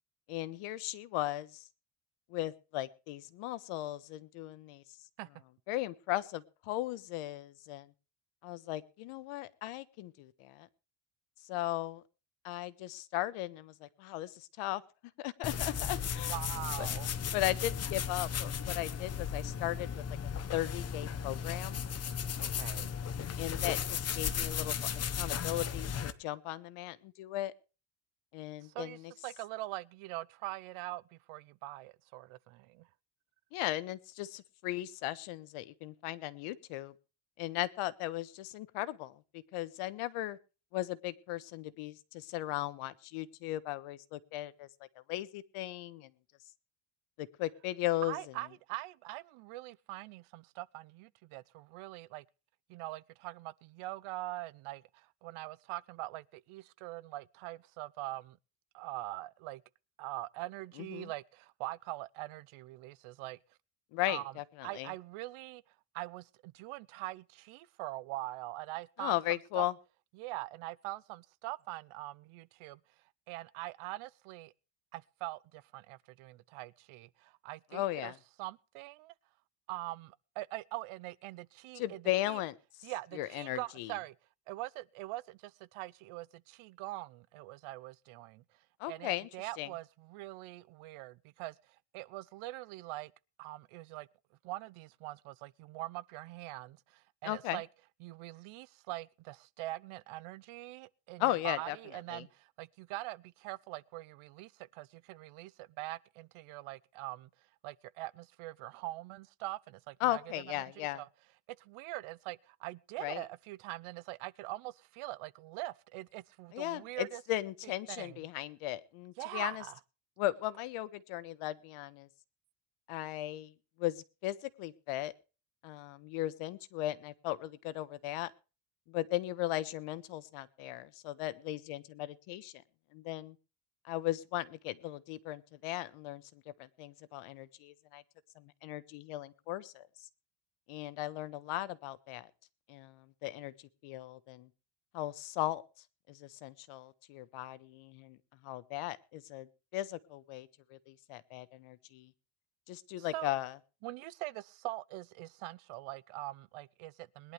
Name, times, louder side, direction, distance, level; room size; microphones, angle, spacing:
voice 1, 0.3-1.6 2.3-4.8 5.7-7.9 8.4-10.7 11.5-12.0 12.4-14.8 15.2-16.3 16.8-16.9 17.3-19.9 20.5-21.9 23.4-24.8 25.1-27.5 28.3-29.1 33.5-36.9 37.4-40.4 40.7-44.7 45.1-46.1 47.2-48.2 60.8-61.1 63.9-64.9 69.0-69.7 77.7-78.1 81.7-82.6 83.1-83.9 88.8-89.3 89.6-89.7 97.2-97.6 101.2-101.8 102.1-102.2 110.0-111.0 113.0-113.2 116.5-119.6 120.2-122.1 122.9-123.5 123.8-125.1 125.6-128.3 128.9-132.6 132.9-133.3 133.8-136.2 136.6-138.0 138.4-139.8 140.7-142.3 142.7-143.5 143.8-144.5 144.9-145.6 146.1-148.2 148.4-149.5 149.7-152.1 152.7-153.5, left 15 dB, 80° left, 1.4 m, -37 dB
sound 1, 15.4-26.1, left 8 dB, 30° left, 0.9 m, -35 dB
voice 2, 16.3-17.1 22.4-22.9 28.6-32.9 48.0-52.2 52.7-58.4 58.7-59.6 60.0-63.4 64.1-64.3 64.6-65.6 65.9-69.7 70.1-72.8 73.3-74.5 74.9-78.1 78.4-79.1 79.7-82.4 82.8-84.1 84.5-88.4 88.9-91.6 91.9-93.1 93.4-94.1 94.4-97.7 98.0-107.3 107.6-110.2 110.5-111.1 111.5-117.2 117.6-118.2 119.2-119.8 153.0-153.3 153.8-157.3, right 18 dB, 75° right, 0.8 m, -43 dB
21.5 x 11.0 x 3.4 m
cardioid pair, 165°, 50 cm